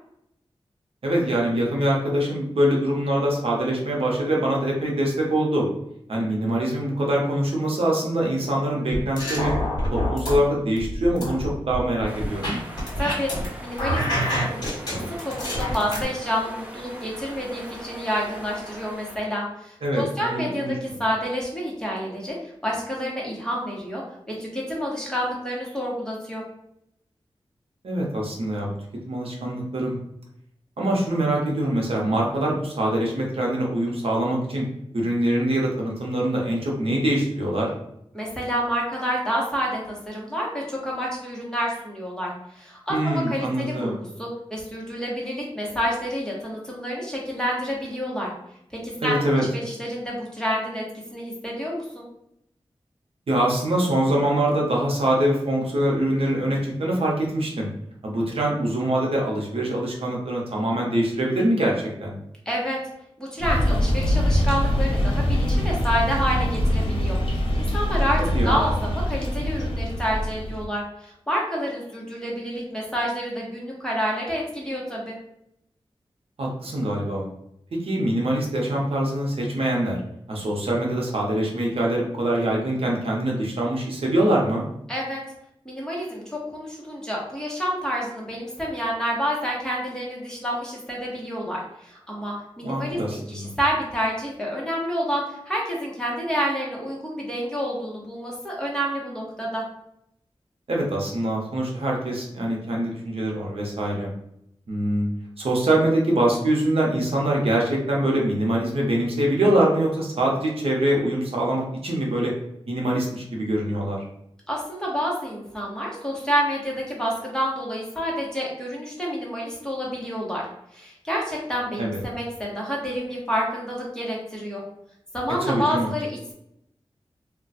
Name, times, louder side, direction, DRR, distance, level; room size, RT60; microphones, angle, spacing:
voice 1, 1.0-5.7 6.1-9.5 9.9-12.5 19.8-20.7 27.8-28.7 29.0-30.0 30.8-34.6 34.9-37.7 42.9-44.0 49.0-49.4 53.3-57.7 58.0-62.2 68.3-68.6 76.4-77.3 77.7-80.0 80.3-84.7 92.6-93.5 100.7-104.1 104.7-105.1 105.4-112.3 112.7-114.0 121.8-122.0 125.4-125.9, right 1 dB, 75° right, -2 dB, 0.8 m, -24 dB
sound 1, 8.9-10.4 10.8-13.5 13.8-16.0, equal, 45° left, 1.2 m, -26 dB
sound 2, 12.0-19.2, equal, 15° right, 0.5 m, -41 dB
voice 2, 13.0-13.3 13.6-14.2 14.5-26.4 38.1-43.9 44.2-48.3 48.7-49.2 49.5-50.8 51.1-52.0 62.5-62.8 63.2-75.1 84.9-85.2 85.6-99.6 114.5-120.5 120.7-124.6 125.1-126.3, equal, 5° left, -4 dB, 1.0 m, -28 dB
sound 3, 63.4-70.6, equal, 65° left, 0.7 m, -23 dB
2.3 x 2.2 x 4.0 m, 0.77 s
wide cardioid pair, 85°, 10 cm